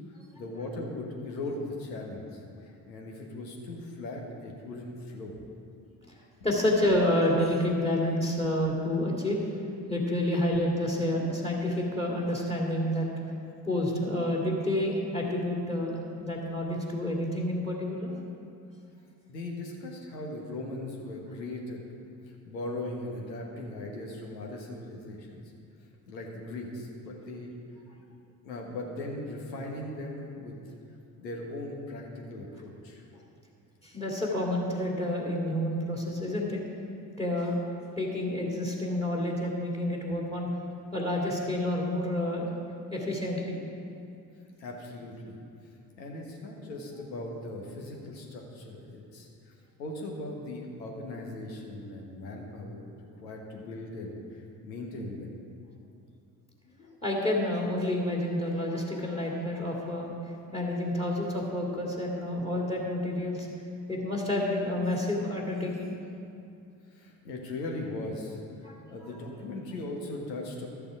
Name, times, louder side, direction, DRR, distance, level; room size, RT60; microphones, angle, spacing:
voice 1, 0.3-5.3 8.0-8.2 10.2-10.3 19.3-21.8 22.4-25.4 26.1-27.5 28.4-30.6 31.2-33.0 44.6-45.4 46.0-49.5 49.8-52.9 53.2-55.3 66.9-68.4 68.9-70.7, left 2 dB, 80° left, 0 dB, 1.4 m, -39 dB
voice 2, 6.4-9.4 9.9-13.1 13.7-18.1 33.8-36.6 37.2-37.6 38.0-40.5 40.9-42.5 42.9-43.6 57.0-60.1 60.5-63.5 63.9-65.9 68.6-68.7, left 1 dB, 10° left, -2 dB, 2.2 m, -29 dB
12.5 x 6.8 x 4.9 m, 2.6 s
figure-of-eight pair, 50°, 50 cm